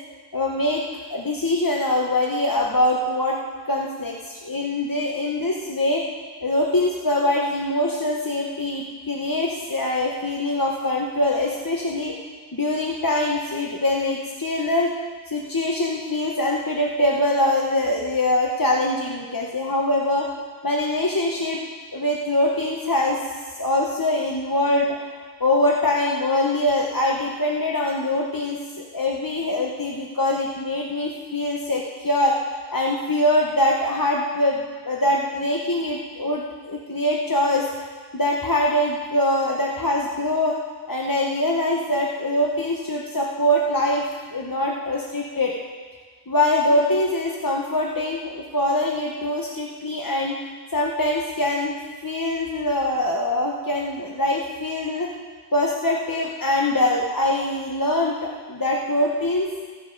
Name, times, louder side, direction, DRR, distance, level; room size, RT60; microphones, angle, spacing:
voice 1, 0.3-0.8 1.1-3.4 3.7-6.0 6.4-12.2 12.5-14.9 15.3-20.3 20.6-21.6 21.9-23.2 23.5-24.9 25.4-32.4 32.7-37.7 38.1-40.6 40.9-44.1 44.3-45.5 46.3-50.4 50.7-51.8 52.0-55.1 55.5-59.5, left 1 dB, 20° left, -1 dB, 0.6 m, -23 dB
15.0 x 8.1 x 5.1 m, 1.5 s
omnidirectional pair, 1.3 m